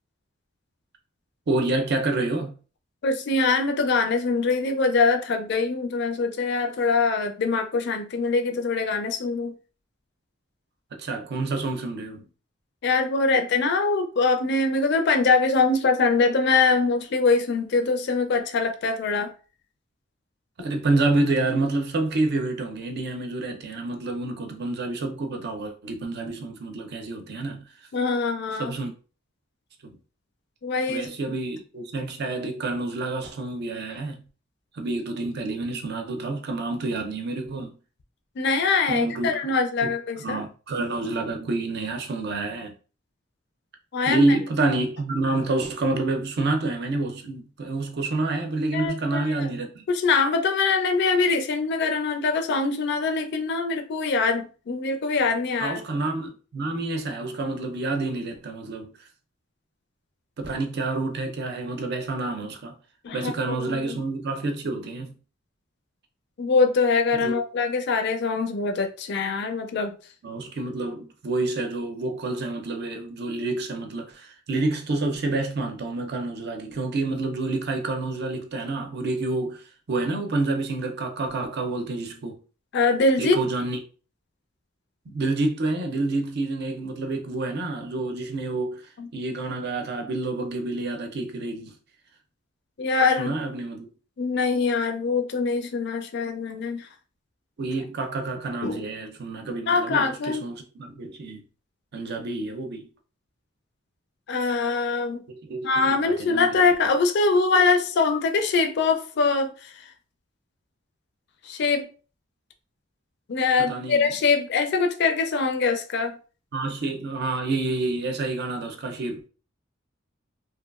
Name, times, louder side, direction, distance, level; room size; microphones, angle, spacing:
voice 1, 1.5-2.5 10.9-12.2 20.6-27.7 28.6-28.9 29.8-30.0 30.9-34.2 34.7-37.7 38.9-39.4 39.8-39.9 40.2-42.7 44.1-49.9 55.6-58.9 60.4-62.8 63.1-65.1 67.1-67.4 70.2-79.6 79.9-82.4 83.2-83.8 85.1-88.9 89.1-91.7 93.2-93.9 97.6-101.4 101.9-102.9 105.3-106.6 113.6-114.1 116.5-119.3, right 2 dB, 55° right, 0.5 m, -28 dB
voice 2, 3.0-9.5 12.8-19.3 27.9-28.7 30.6-31.3 38.4-40.4 43.9-44.2 48.7-49.5 49.9-55.8 63.0-63.3 63.6-64.0 66.4-69.9 82.7-83.4 89.0-89.1 92.8-93.3 94.2-96.9 98.6-98.8 99.7-100.4 104.3-105.2 105.6-109.7 111.4-111.9 113.3-116.2, left 4 dB, 60° left, 0.4 m, -23 dB
2.9 x 2.3 x 2.3 m
head